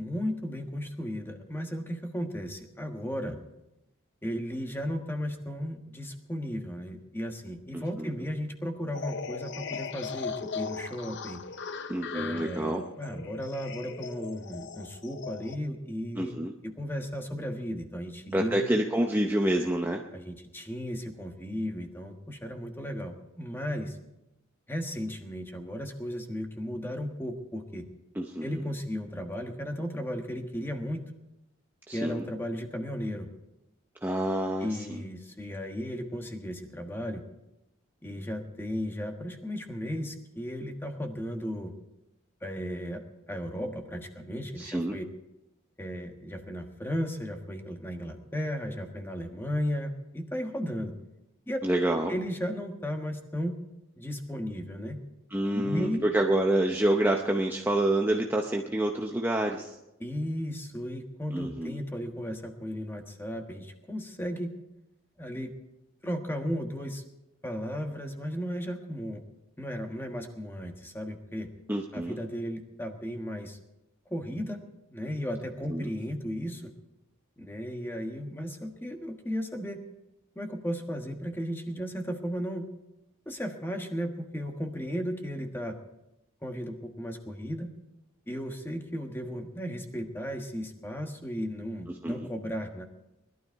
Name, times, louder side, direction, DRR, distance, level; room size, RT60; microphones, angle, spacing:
voice 1, 0.0-3.4 4.2-11.4 12.1-16.3 16.6-18.7 20.1-24.0 24.7-27.9 28.4-31.0 31.9-33.3 34.6-37.2 38.0-41.7 42.4-43.0 43.3-45.0 45.8-50.9 51.5-51.6 52.1-53.6 54.0-55.0 55.5-56.1 60.0-64.5 65.2-65.5 66.0-67.0 67.4-69.2 69.6-71.5 71.9-73.6 74.1-74.6 74.9-76.7 77.4-79.8 80.3-82.7 83.2-85.7 86.4-87.7 88.3-92.8, equal, 10° left, 4 dB, 1.4 m, -35 dB
voice 2, 7.7-8.1 11.9-12.8 16.2-16.5 18.3-20.0 28.2-28.5 31.9-32.3 34.0-35.0 44.6-45.0 51.6-52.1 55.3-59.8 61.3-61.8 71.7-72.2 75.7-75.9 91.9-92.3, right 1 dB, 10° right, 1 dB, 0.7 m, -28 dB
sound 1, 8.9-15.6, left 5 dB, 55° left, 0.7 m, -38 dB
20.0 x 12.0 x 4.6 m, 0.92 s
head